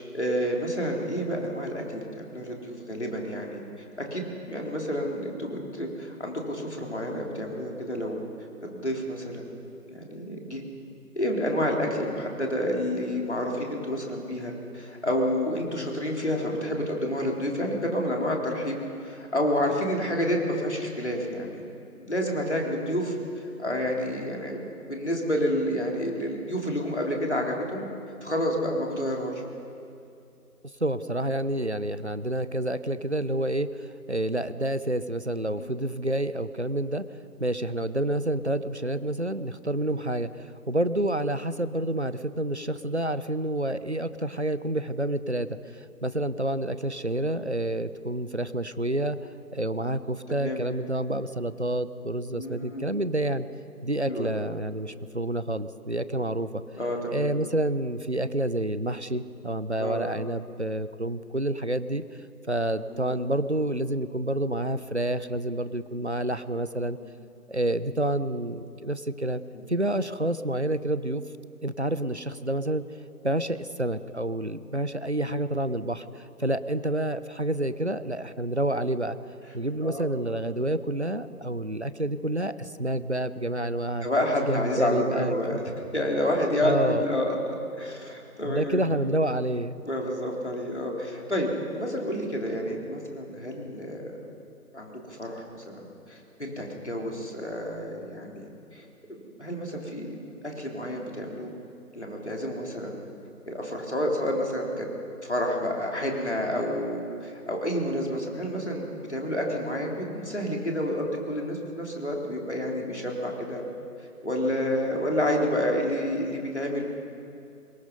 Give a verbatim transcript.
آآ مثلًا إيه بقى أنواع الأكل اللي بتعملوها للضيوف غالبًا يعني؟ أكيد يعني مثلًا أنتم بت عندكم سُفرة معيّنة بتعملوها كده لو الضيف مثلًا يعني جِه، إيه من أنواع الأكل المحددة اللي معروفين أنتم مثلًا بيها أو أنتم شاطرين فيها فبتحبّوا تقدّموها للضيوف، يعني كنوع من أنواع الترحيب أو عارفين إن الحاجة ديّة ما فيهاش اختلاف يعني لازم هتعجب الضيوف آآ يعني يعني بالنسبة لل يعني للضيوف اللي جُم قبل كده عجبتهم، فخلاص بقى ما بتغيّروهاش؟ بُص، هو بصراحة يعني يعني إحنا عندنا كذا أكلة كده اللي هو إيه، آآ لأ ده أساسي، مثلًا لو في ضيف جاي أو كلام من ده، ماشي إحنا قدّامنا مثلًا تلات أوبشنات مثلًا نختار منهم حاجة، وبرضه على حسب برضه معرفتنا من الشخص ده عارفين هو إيه أكتر حاجة يكون بيحبها من التلاتة، مثلًا طبعًا الأكلة الشهيرة آآ تكون فراخ مشوية آآ ومعاها كفتة، تمام. كلام من ده بقى بسلطات، برُز بسمتي، إمم. الكلام من ده يعني، دي حلو أكلة أوي. يعني مش مفروغ منها خالص، دي أكلة معروفة. آه تمام. آآ مثلًا في أكلة زي المحشي، طبعًا بقى ورق آه. عنب، آه، كرنب، كل الحاجات دي، فطبعًا برضه لازم يكون برضه معاها فراخ، لازم برضه يكون معاها لحمة مثلًا، آآ دي طبعًا نفس الكلام. في بقى أشخاص معيّنة كده ضيوف أنت عارف إن الشخص ده مثلًا بيعشق السمك أو ال بيعشق أي حاجة طالعة من البحر، فلأ أنت بقى في حاجة زي كده لأ إحنا بنروّق عليه بقى، نجيب له مثلًا آه. الغدواية كلّها أو الأكلة دي كلّها أسماك بقى بجميع أنواعها، ده بقى حد عزيز على جمبري بقى، القلب بقى ك ده يعني ده واحد يعني آه. آه. ده كده تمام. إحنا بنروّق عليه. آه بالضبط عليه آه. طيب مثلًا قُل لي كده يعني مثلًا هل عندكم فرح مثلًا، بنت هتتجوّز آآ يعني هل مثلًا في أكل معيّن بتعملوه لمّا بتعزموا مثلًا الأفراح، سواء سواء مثلًا كان فرح بقى، حنة أو أو أي مناسبة مثلًا، هل مثلًا بتعملوا أكل معيّن بيكون سهل كده ويقضّي كل الناس وفي نفس الوقت بيبقى يعني بيشبّع كده والّا والّا عادي بقى اللي اللي بيتعمل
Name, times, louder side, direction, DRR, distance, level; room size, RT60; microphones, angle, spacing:
voice 1, 0.1-3.6 4.0-8.2 8.6-9.6 9.9-10.6 11.2-21.7 22.0-27.8 28.2-29.4 35.5-35.8 50.4-50.6 52.3-52.9 54.0-54.3 54.9-55.0 56.8-57.3 59.8-60.0 62.9-63.3 67.0-67.1 69.5-69.7 79.8-80.1 84.0-88.8 89.8-94.2 94.7-100.2 100.4-101.5 101.9-103.0 103.5-104.9 105.2-113.6 114.2-116.9, equal, 45° left, 0 dB, 3.8 m, -29 dB
voice 2, 30.8-37.0 37.4-49.2 49.5-53.5 53.8-56.6 57.1-62.0 62.5-67.0 67.5-69.4 69.7-71.2 71.6-72.8 73.2-79.2 79.5-84.1 84.5-85.6 86.6-87.0 88.4-89.8, right 1 dB, 45° right, 13 dB, 0.8 m, -28 dB
26.0 x 22.5 x 5.5 m, 2.5 s
figure-of-eight pair, 175°, 46 cm